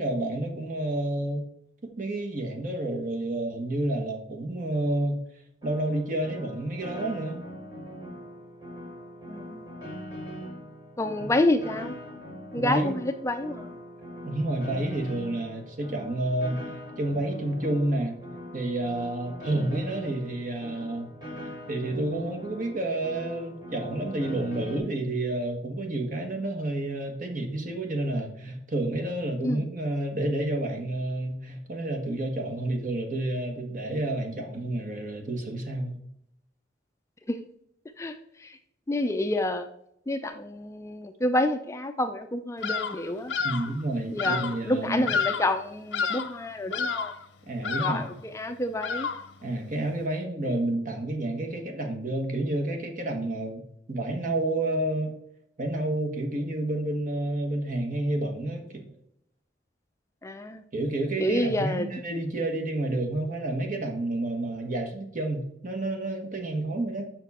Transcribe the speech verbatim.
là bạn nó cũng ờ, thích mấy cái dạng đó rồi rồi ờ, hình như là là cũng ờ, lâu lâu đi chơi thấy bận mấy cái đó nữa. Còn váy thì sao? Con gái cũng Váy, hay thích váy mà. đúng rồi, váy thì thường là sẽ chọn ờ, chân váy chung chung nè. Thì ờ, thường mấy đó thì thì ờ, thì thì tôi cũng không có biết ờ, chọn lắm, tại vì đồ nữ thì thì ờ, cũng có nhiều cái nó nó hơi ờ, tế nhị tí xíu á, cho nên là thường mấy đó là tôi Ừ. muốn ờ, để để cho bạn ờ, có thể là tự do chọn hơn. Thì thường là tôi, ờ, tôi để ờ, bạn chọn nhưng mà rồi rồi tôi xử sau. Nếu vậy giờ nếu tặng một cái váy hay cái áo không thì nó cũng hơi đơn điệu á. Ừ, đúng rồi, vậy Giờ thì lúc ờ, nãy là mình đã chọn một bó hoa rồi đúng không? à biết rồi. Rồi một cái áo cái váy. À cái áo cái váy rồi mình tặng cái dạng cái cái cái đầm được không, kiểu như cái cái cái đầm mà vải nâu ờ, vải nâu kiểu kiểu như bên bên ờ, bên Hàn hay hay bận á, kiểu À, kiểu kiểu cái kiểu cái như đầm ngắn giờ để, để đi chơi đi đi ngoài đường, không phải là mấy cái đầm mà mà, mà dài tới chân, nó nó nó tới ngang gối rồi đó.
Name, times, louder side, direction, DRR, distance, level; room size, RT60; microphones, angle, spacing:
voice 1, 0.0-1.4 1.8-5.2 5.6-7.5 12.6-12.9 14.2-16.6 17.0-18.2 18.5-21.1 21.7-36.0 43.4-45.1 47.5-48.0 49.4-53.6 53.9-55.1 55.6-58.8 60.7-67.1, right 1 dB, 45° right, 4 dB, 1.3 m, -30 dB
Piano, 5.6-24.8, equal, 25° right, 3.2 m, -41 dB
voice 2, 9.3-9.6 11.0-12.0 12.5-13.7 19.6-19.7 29.4-29.6 37.3-37.4 38.0-38.6 38.9-39.7 40.1-43.3 44.1-47.1 47.8-49.1 60.2-60.6 61.2-61.9, left 1 dB, 15° left, 8 dB, 0.4 m, -28 dB
Bird vocalization bird call bird song, 42.6-43.0 43.3-43.7 44.2-44.6 45.1-45.6 45.9-46.4 46.7-47.2 47.6-48.1 48.8-49.3, left 5 dB, 85° left, 0.6 m, -29 dB
7.2 x 5.6 x 4.2 m, 0.74 s
head